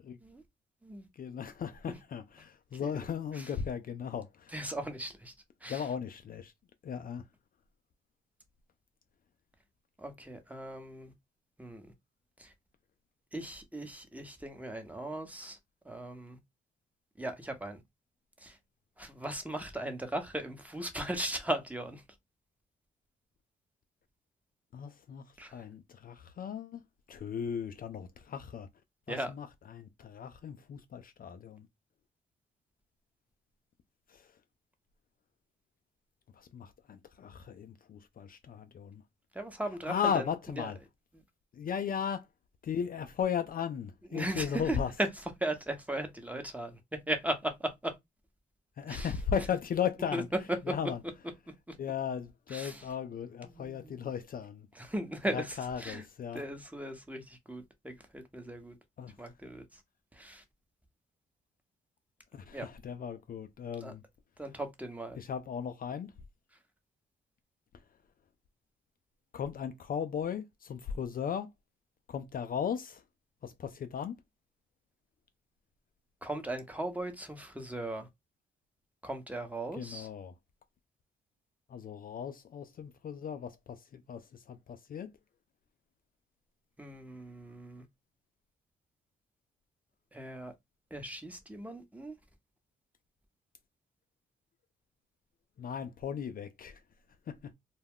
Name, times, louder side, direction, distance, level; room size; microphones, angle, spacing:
voice 1, 1.1-4.5 5.7-6.5 6.8-7.2 24.7-25.2 25.5-26.8 27.1-28.7 29.1-31.7 34.1-34.3 36.4-39.0 39.9-40.8 41.5-42.3 42.6-44.9 48.8-50.3 50.7-51.0 51.8-54.7 55.3-56.5 59.0-59.1 62.3-64.0 65.1-66.1 69.3-71.5 72.1-73.0 73.4-74.1 79.7-80.3 81.7-85.1 95.6-96.8 97.3-97.5, left 7 dB, 50° left, 0.4 m, -36 dB
voice 2, 4.5-5.3 5.6-5.8 10.0-11.1 11.6-11.8 12.4-12.5 13.3-15.6 15.8-16.4 17.2-17.8 18.4-18.6 19.0-22.0 25.4-25.6 29.1-29.3 39.3-40.2 40.6-40.7 44.1-45.1 45.4-47.9 48.9-49.1 50.1-50.2 51.7-51.8 52.5-52.8 53.5-54.1 54.8-56.0 56.3-58.7 59.2-59.6 60.1-60.4 62.5-62.7 63.8-63.9 64.4-65.2 76.2-78.1 79.0-80.1 86.8-87.8 90.1-90.5 90.9-92.1, right 1 dB, 10° right, 0.9 m, -37 dB
2.3 x 2.1 x 3.5 m
supercardioid pair, 60°, 19 cm